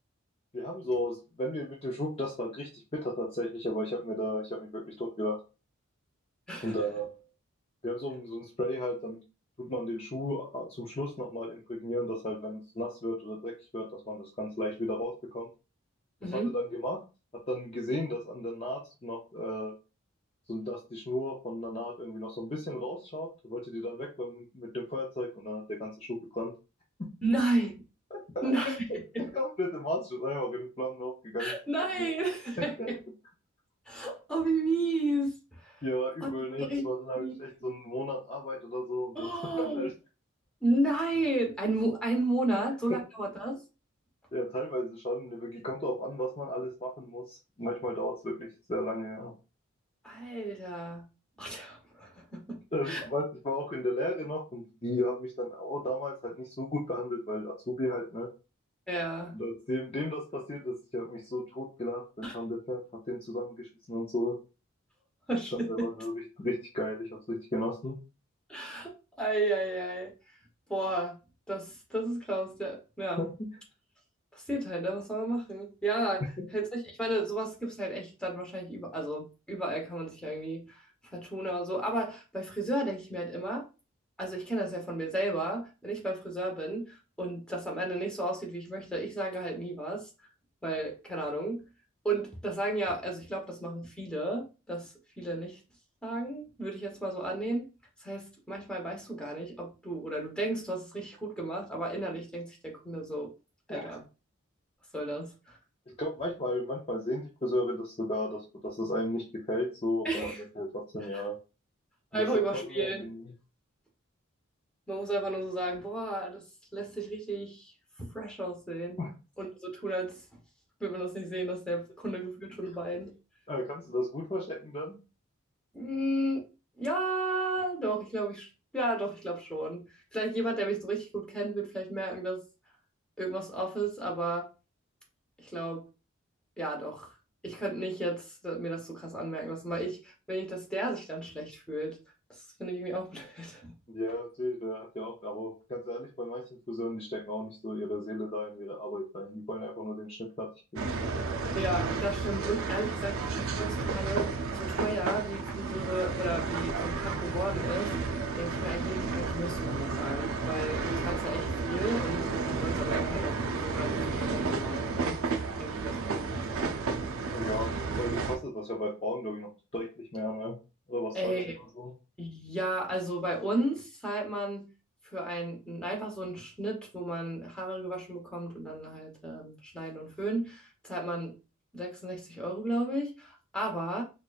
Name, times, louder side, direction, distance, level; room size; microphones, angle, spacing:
voice 1, 0.5-5.4 6.6-7.2 7.8-9.2 9.6-15.5 16.2-17.0 17.5-19.7 20.5-26.5 27.0-27.1 28.1-29.0 29.3-31.5 32.6-32.9 35.8-39.9 42.5-43.0 44.3-49.3 52.7-58.3 59.3-62.8 63.1-64.4 65.5-67.9 73.2-73.5 76.4-76.5 103.7-103.8 106.0-111.4 112.1-113.2 119.0-119.1 122.6-122.7 123.5-125.0 143.9-151.0 167.3-170.6 170.9-171.3 171.8-171.9, left 1 dB, 30° left, 0.6 m, -34 dB
voice 2, 16.2-16.5 27.2-27.7 28.4-28.8 29.1-29.3 31.4-33.0 33.9-35.3 35.6-35.7 36.2-36.3 36.6-36.8 37.2-37.3 39.1-39.9 40.6-43.6 50.0-51.1 51.4-53.0 58.9-59.4 62.2-62.3 65.3-65.9 68.5-70.1 70.7-71.2 71.5-73.3 74.3-80.8 81.1-83.6 84.2-90.1 90.6-91.6 92.0-95.6 96.0-97.7 98.0-103.3 103.7-104.0 104.9-105.6 110.0-110.4 111.1-111.2 112.1-113.0 114.9-116.4 116.7-117.7 118.0-119.0 119.4-120.2 120.8-123.1 125.7-126.4 126.8-129.8 130.1-132.4 133.2-134.5 135.4-135.8 136.6-137.1 137.4-142.0 142.3-143.7 151.5-165.1 165.6-166.7 171.1-171.5 172.2-174.7 175.0-181.3 181.7-184.0, right 2 dB, 5° left, 0.9 m, -33 dB
sound 1, 150.8-168.4, right 4 dB, 85° right, 0.5 m, -32 dB
4.3 x 2.5 x 2.4 m
head